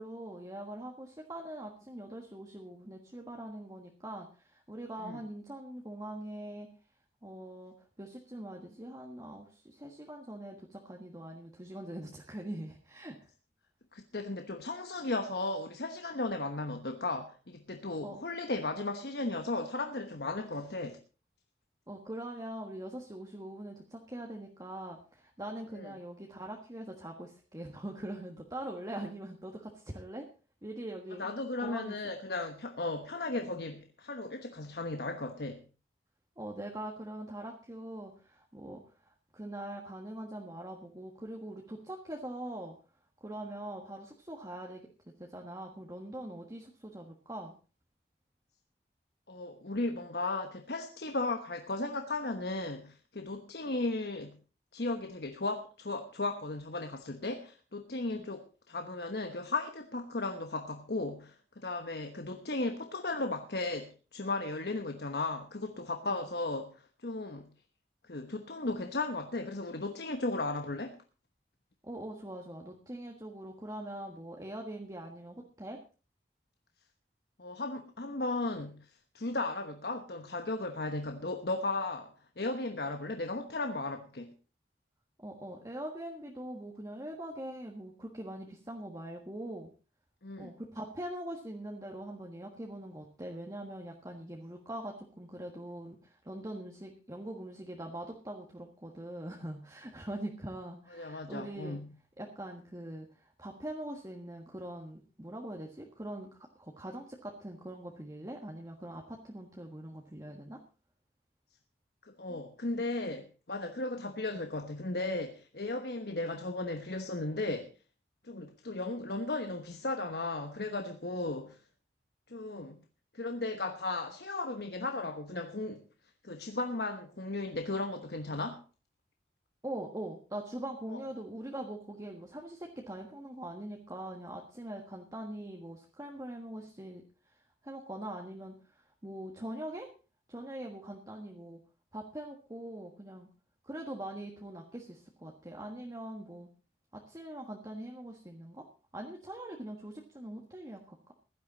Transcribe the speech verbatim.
로 예약을 하고 시간은 아침 여덟 시 오십오 분에 출발하는 거니까 우리가 한 음. 인천공항에 어, 몇 시쯤 와야 되지? 한 아홉 시, 세 시간 전에 도착하니 너 아니면 두 시간 전에 도착하니? 그때 근데 좀 성수기여서 우리 세 시간 전에 만나면 어떨까? 이때 또 어, 홀리데이 마지막 시즌이어서 사람들이 좀 많을 것 같아. 어, 그러면 우리 여섯 시 오십오 분에 도착해야 되니까 나는 그냥 응. 여기 다락휴에서 자고 있을게. 너 그러면 너 따로 올래? 아니면 너도 같이 잘래? 미리 여기 나도 공항에 있을. 그러면은 그냥 편, 어, 편하게 거기 하루 일찍 가서 자는 게 나을 것 같아. 어, 내가 그러면 다락휴 뭐 그날 가능한지 한번 알아보고 그리고 우리 도착해서 그러면 바로 숙소 가야 되, 되잖아. 그럼 런던 어디 숙소 잡을까? 어, 우리 뭔가 그 페스티벌 갈 거 생각하면은 그 노팅힐 지역이 되게 좋았, 좋았, 좋았거든. 저번에 갔을 때. 노팅힐 쪽 잡으면은 그 하이드 파크랑도 가깝고, 그 다음에 그 노팅힐 포토벨로 마켓 주말에 열리는 거 있잖아. 그것도 가까워서 좀 그 교통도 괜찮은 것 같아. 그래서 우리 노팅힐 쪽으로 알아볼래? 어, 어, 좋아, 좋아. 노팅힐 쪽으로 그러면 뭐 에어비앤비 아니면 호텔? 어, 한, 한번 둘 다 알아볼까? 어떤 가격을 봐야 되니까. 너, 너가 에어비앤비 알아볼래? 내가 호텔 한번 알아볼게. 어, 어, 에어비앤비도 뭐 그냥 일 박에 뭐 그렇게 많이 비싼 거 말고, 어, 음. 그 밥해 먹을 수 있는 대로 한번 예약해 보는 거 어때? 왜냐면 약간 이게 물가가 조금 그래도 런던 음식, 영국 음식이 나 맛없다고 들었거든. 그러니까 맞아, 맞아. 우리 응. 약간 그 밥 해 먹을 수 있는 그런 뭐라고 해야 되지? 그런 가, 거- 가정집 같은 그런 거 빌릴래? 아니면 그런 아파트먼트 뭐 이런 거 빌려야 되나? 그, 어, 근데, 맞아. 그러고 다 빌려도 될 것 같아. 근데, 에어비앤비 내가 저번에 빌렸었는데, 좀, 또 영, 런던이 너무 비싸잖아. 그래가지고, 좀, 그런 데가 다 쉐어룸이긴 하더라고. 그냥 공, 그 주방만 공유인데 그런 것도 괜찮아? 어, 어, 나 주방 어, 공유해도 우리가 뭐 거기에 뭐 삼시세끼 다 해먹는 거 아니니까 그냥 아침에 간단히 뭐 스크램블 해먹을 수, 해먹거나 아니면 뭐 저녁에? 저녁에 뭐 간단히 뭐 밥 해먹고 그냥 그래도 많이 돈 아낄 수 있을 것 같아. 아니면 뭐 아침에만 간단히 해먹을 수 있는 거? 아니면 차라리 그냥 조식 주는 호텔 예약할까?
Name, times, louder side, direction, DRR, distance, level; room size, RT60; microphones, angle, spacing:
voice 1, 0.0-6.7 7.2-13.3 18.0-18.2 21.9-30.3 30.6-31.3 31.6-31.9 36.4-42.7 43.2-44.9 45.2-47.5 58.1-58.3 66.1-66.2 71.8-75.8 85.2-89.7 90.4-101.8 102.2-110.6 112.3-112.4 129.6-137.0 137.3-139.9 140.3-141.6 141.9-143.3 143.6-146.5 146.9-148.7 148.9-151.1, right 1 dB, 20° right, 1 dB, 1.5 m, -43 dB
voice 2, 13.9-21.0 25.7-25.9 31.2-35.6 49.3-54.4 54.7-67.5 68.1-71.0 77.4-84.3 90.2-90.5 100.9-101.9 112.0-117.7 118.2-121.6 122.3-122.8 123.1-125.8 126.2-128.6 130.9-131.0, left 2 dB, 65° left, 6 dB, 1.1 m, -36 dB
16.0 x 11.5 x 4.1 m, 0.35 s
head